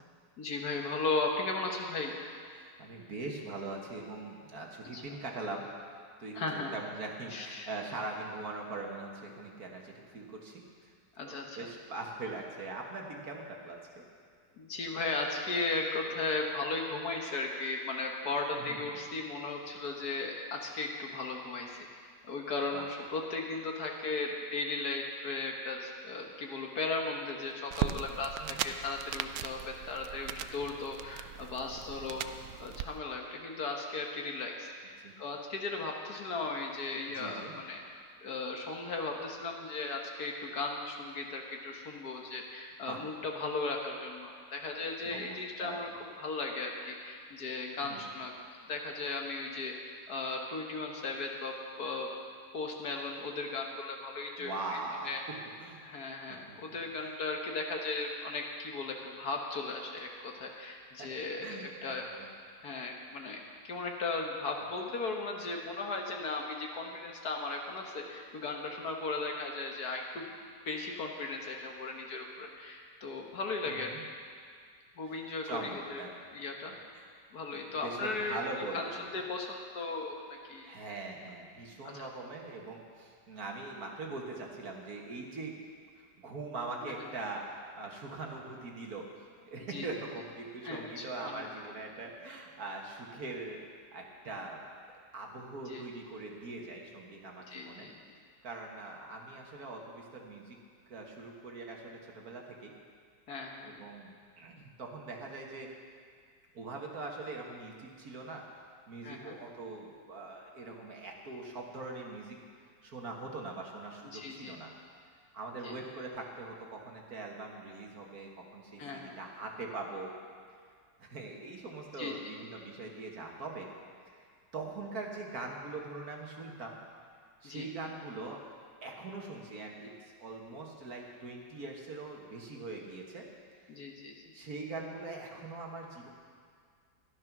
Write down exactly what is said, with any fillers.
জি ভাই ভালো। আপনি কেমন আছেন ভাই? আমি বেশ ভালো আছি এবং আ ছুটির আচ্ছা। দিন কাটালাম। তো হ্যাঁ, একটু হ্যাঁ। কেমন জানি আ সারাদিন ঘুমানোর পরে মনে হচ্ছে এখন একটু এনার্জেটিক ফিল করছি। তো আচ্ছা, আচ্ছা। বেশ ভালোই লাগছে। আপনার দিন কেমন কাটলো আজকে? জি ভাই আজকে এক কথায় ভালোই ঘুমাইছি আরকি। মানে বারো টার হুম, দিকে হুম। উঠছি মনে হচ্ছিল যে আজকে একটু ভালো ঘুমাইছি। ওই কারণ বাহ! প্রত্যেকদিন তো থাকে ডেইলি লাইফ এ একটা আ কি বলবো প্যারার মধ্যে যে সকালবেলা ক্লাস হুম, হুম। থাকে, তাড়াতাড়ি উঠতে হবে, তাড়াতাড়ি উঠে দৌড় দাও, আ বাস ধরো, আ ঝামেলা একটা। কিন্তু আজকে আরকি রিল্যাক্স। জি, তো আজকে যেটা ভাবতেছিলাম আমি যে ইয়া জি, জি। মানে আ সন্ধ্যায় ভাবতেছিলাম যে আজকে একটু গান সংগীত আরকি একটু শুনবো যে আ বাহ! মুডটা ভালো রাখার জন্য। দেখা যায় যে এই জিনিসটা চমৎকার! আমার খুব ভাল লাগে আরকি। যে হুম, গান হুম। শোনা। দেখা যায় আমি ওই যে আ টোয়েন্টি ওয়ান Savage বা প পোস্ট মেলন ওদের গানগুলা ভালো এনজয় করি। মানে ওয়াও! হ্যাঁ, হ্যাঁ। ওদের গানটা আরকি দেখা যায় অনেক কি বলে একটা ভাব চলে আসে এক কথায়। যে একটা একদম। হ্যাঁ, মানে কেমন একটা ভাব বলতে পারবো না যে মনে হয় যে না আমি যে কনফিডেন্স টা আমার এখন আছে ওই গানটা শোনার পরে দেখা যায় যে আরেকটু বেশি কনফিডেন্স আইসা পড়ে নিজের উপরে। তো ভালোই হুম, লাগে হুম। আরকি। খুব এনজয় করি ওদের চমৎকার! ইয়াটা। ভালোই। তো বেশ আপনার এরকম ভালো কি গান বললেন। শুনতে পছন্দ নাকি? হ্যাঁ, হ্যাঁ, ভীষণ আচ্ছা, আচ্ছা। রকমের এবং উম আমি মাত্রই বলতে চাচ্ছিলাম যে এই যে ঘুম আমাকে হ্যাঁ, হ্যাঁ। একটা আ সুখানুভূতি দিল। জি, জি। এরকম কিন্তু হ্যাঁ, সঙ্গীতও আমার সুখানুভূতি। জীবনে একটা আ সুখের একটা আবহ জি, তৈরি করে দিয়ে যায় সঙ্গীত আমার জি, জীবনে। জি, কারণ আ আমি আসলে অল্প বিস্তর মিউজিক আ শুরু করি আসলে ছোটবেলা থেকেই হ্যাঁ, হ্যাঁ। এবং তখন দেখা যায় যে ওভাবে তো আসলে এরকম YouTube ছিল না। হ্যাঁ, মিউজিকও হ্যাঁ। অত আ এরকম এত সব ধরনের মিউজিক শোনা হতো না বা শোনার সুযোগ জি, ছিল জি, না। আমাদের জি। ওয়েট করে থাকতে হতো কখন একটা অ্যালবাম রিলিজ হবে, কখন সেই হ্যাঁ, হ্যাঁ। সিডিটা হাতে পাবো। এই সমস্ত জি, জি। বিভিন্ন বিষয় দিয়ে যা। তবে তখনকার যে গানগুলো ধরুন আমি শুনতাম, জি। সেই গানগুলো এখনো শুনছি অ্যান্ড ইটস অলমোস্ট লাইক বিশ ইয়ার্স এরও বেশি হয়ে গিয়েছে। জি, জি, জি। সেই গানগুলো এখনো আমার জীব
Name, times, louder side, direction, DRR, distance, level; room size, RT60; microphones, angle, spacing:
voice 1, 0.4-2.2 4.9-5.0 6.3-6.7 7.3-7.7 11.2-11.7 14.6-21.8 22.2-32.3 32.6-37.8 38.2-48.3 48.7-52.1 52.5-55.2 55.8-62.0 62.6-70.3 70.7-73.9 75.0-76.0 76.3-76.7 77.3-78.4 78.7-80.7 81.9-82.1 86.8-87.1 89.7-89.9 90.6-91.4 95.7-95.9 97.5-97.9 103.3-103.8 109.0-109.4 114.1-114.6 115.6-115.7 118.8-119.2 122.0-122.3 127.4-127.7 133.7-134.1, left 3 dB, 60° left, 1 dB, 1.7 m, -36 dB
voice 2, 2.5-5.7 6.2-10.9 11.2-14.0 18.5-19.0 22.7-22.9 28.4-28.8 35.0-35.1 37.1-37.5 42.9-43.0 45.0-45.8 47.8-48.1 54.4-55.1 55.6-55.8 56.3-57.1 61.0-61.1 61.4-62.3 73.7-74.0 75.1-76.1 76.9-77.1 77.5-79.0 80.6-85.6 86.0-89.1 89.4-94.6 95.1-97.9 98.4-100.6 100.9-102.7 103.6-104.1 104.4-105.7 106.5-108.4 108.9-112.4 112.8-114.7 115.3-120.1 121.0-123.7 124.1-124.3 124.5-126.8 127.4-128.4 128.8-133.3 133.6-133.7 134.3-136.1, right 3 dB, 55° right, 0 dB, 1.9 m, -42 dB
sound 1, 27.7-32.9, right 10 dB, 70° right, 0.9 m, -38 dB
13.0 x 11.5 x 6.0 m, 2.1 s
omnidirectional pair, 2.0 m